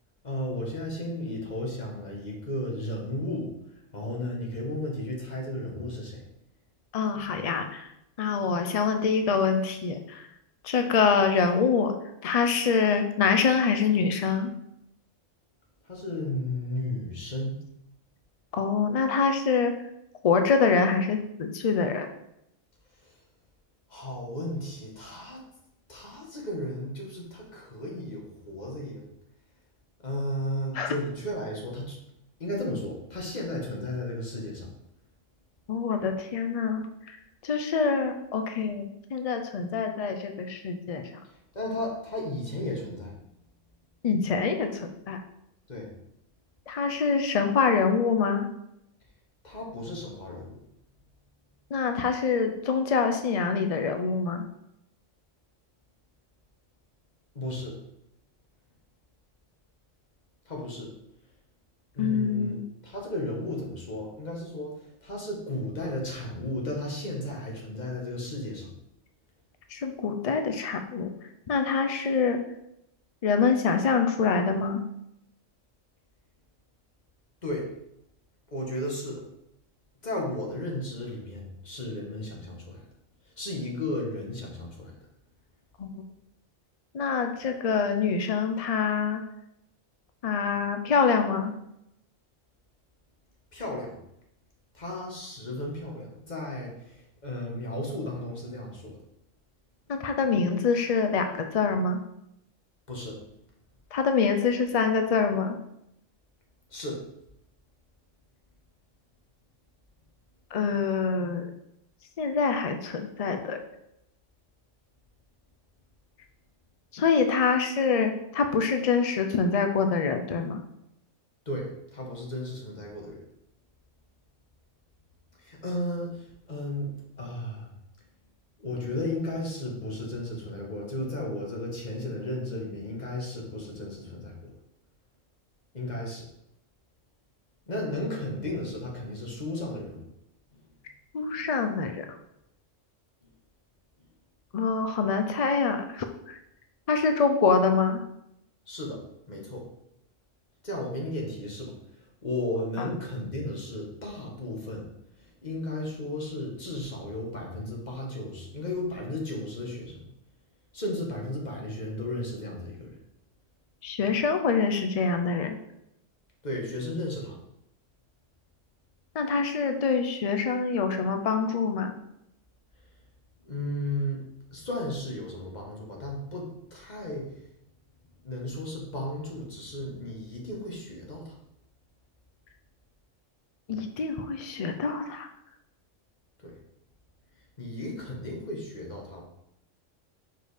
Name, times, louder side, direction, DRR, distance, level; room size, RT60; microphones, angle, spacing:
voice 1, 0.2-3.5 3.9-6.2 15.8-17.6 23.9-25.4 25.9-29.0 30.0-32.0 32.4-34.7 41.5-43.1 45.7-45.9 49.4-50.6 57.3-57.8 60.4-60.9 61.9-62.6 62.8-68.7 77.4-77.7 78.5-79.2 80.0-82.8 83.4-84.9 93.5-94.0 94.7-99.0 102.9-103.2 106.7-107.0 121.4-123.2 125.4-126.9 127.2-127.7 128.6-134.5 135.7-136.3 137.7-140.1 148.7-149.0 149.3-149.6 150.6-151.7 152.2-154.9 155.2-160.0 160.7-162.9 166.4-167.4 173.4-174.2 174.5-177.3 178.2-181.4 186.4-186.5 187.6-189.2, left 1 dB, 35° left, -1 dB, 1.4 m, -34 dB
voice 2, 6.9-7.9 8.2-10.3 10.6-12.0 12.2-14.5 18.5-19.7 20.2-22.1 30.7-30.9 35.7-37.2 37.4-41.1 44.0-44.8 45.1-45.2 46.7-48.5 51.7-54.4 62.0-62.6 69.7-71.1 71.5-72.5 73.2-74.8 85.8-86.0 86.9-89.2 90.2-91.5 99.9-102.0 103.9-105.6 110.5-111.5 112.2-113.6 116.9-120.6 141.1-142.1 144.5-146.4 146.9-148.0 152.8-152.9 163.8-165.6 169.1-171.9 183.7-185.3, left 5 dB, 70° left, 6 dB, 0.3 m, -25 dB
5.0 x 4.6 x 4.8 m, 0.80 s
omnidirectional pair, 1.3 m